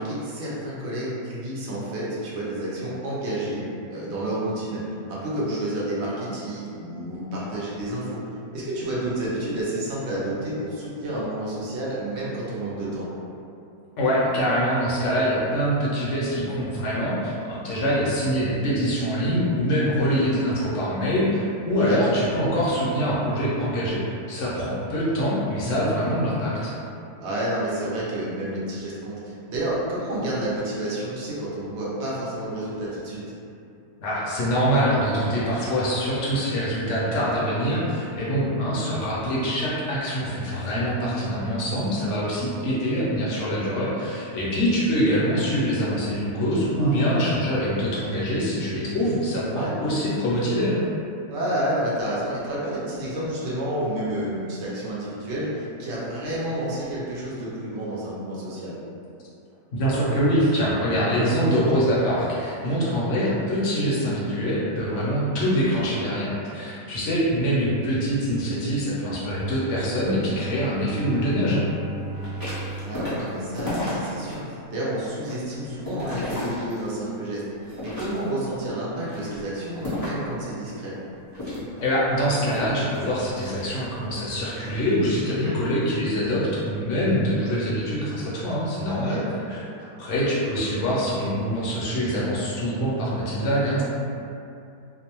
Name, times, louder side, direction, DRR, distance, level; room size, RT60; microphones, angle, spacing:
voice 1, 0.0-3.6 3.9-4.8 5.1-8.2 8.5-13.1 21.8-22.0 25.6-25.9 27.2-33.2 46.8-47.1 49.5-49.7 51.3-58.8 72.8-77.4 77.8-80.9 85.2-85.5 88.9-89.3, right 1 dB, 65° right, -7 dB, 0.7 m, -30 dB
voice 2, 14.0-26.7 34.0-50.8 59.7-71.7 81.8-89.2 89.5-89.7 90.0-93.8, equal, 65° left, -7 dB, 0.8 m, -24 dB
Bowed string instrument, 69.1-74.3, right 2 dB, 80° left, 1.1 m, -36 dB
sound 1, 72.1-74.3 74.8-77.1 77.6-78.5 79.0-80.3 81.3-84.0 84.5-84.8, left 1 dB, 20° left, 0.5 m, -34 dB
2.5 x 2.0 x 2.8 m, 2.6 s
omnidirectional pair, 1.6 m